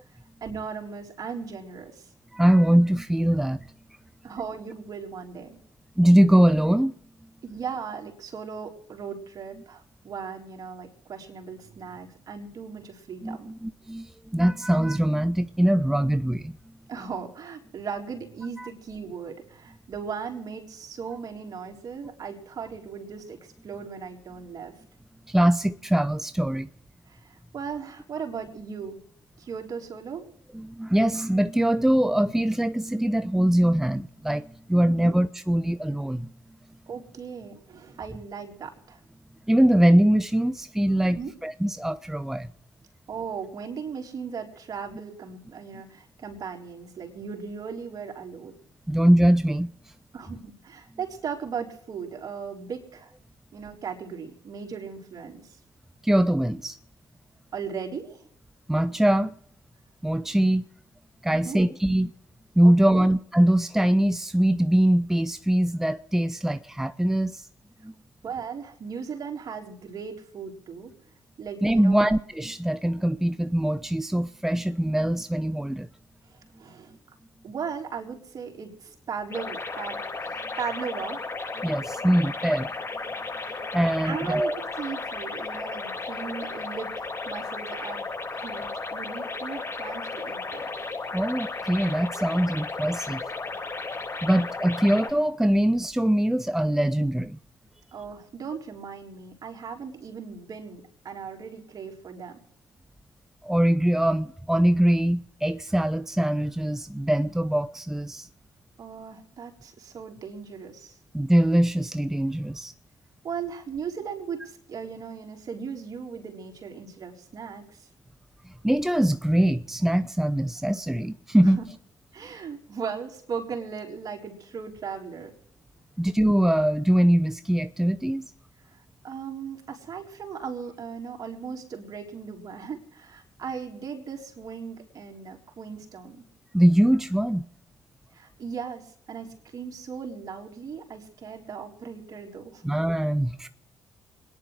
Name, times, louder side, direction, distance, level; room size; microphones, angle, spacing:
voice 1, 0.1-2.1 4.2-5.6 7.4-13.5 16.9-24.8 27.1-29.0 29.4-30.3 34.8-35.2 36.9-39.0 41.1-41.3 43.1-48.5 50.1-53.1 53.5-55.6 57.5-58.3 61.3-61.7 62.6-63.1 68.2-70.9 71.4-72.1 76.3-77.0 77.4-81.2 83.5-83.7 84.1-84.5 84.8-90.6 97.9-102.4 108.8-111.0 113.2-117.9 121.4-121.7 122.1-125.3 128.7-136.3 138.1-142.6, right 6 dB, 50° right, 3.9 m, -37 dB
voice 2, 2.3-3.6 6.0-6.9 13.2-16.5 18.6-18.7 25.3-26.7 30.5-36.3 39.5-42.5 48.9-49.7 56.0-56.8 58.7-59.3 60.0-60.6 61.2-62.1 62.6-67.4 67.8-67.9 71.6-75.9 81.6-82.7 83.7-84.5 91.1-93.2 94.2-97.4 103.4-108.3 111.1-112.7 118.6-121.6 126.0-128.2 136.5-137.5 142.6-143.5, right 1 dB, 5° right, 0.7 m, -22 dB
sound 1, 79.3-95.1, left 3 dB, 35° left, 7.7 m, -34 dB
25.5 x 10.5 x 4.8 m
hypercardioid pair, 50°, 8 cm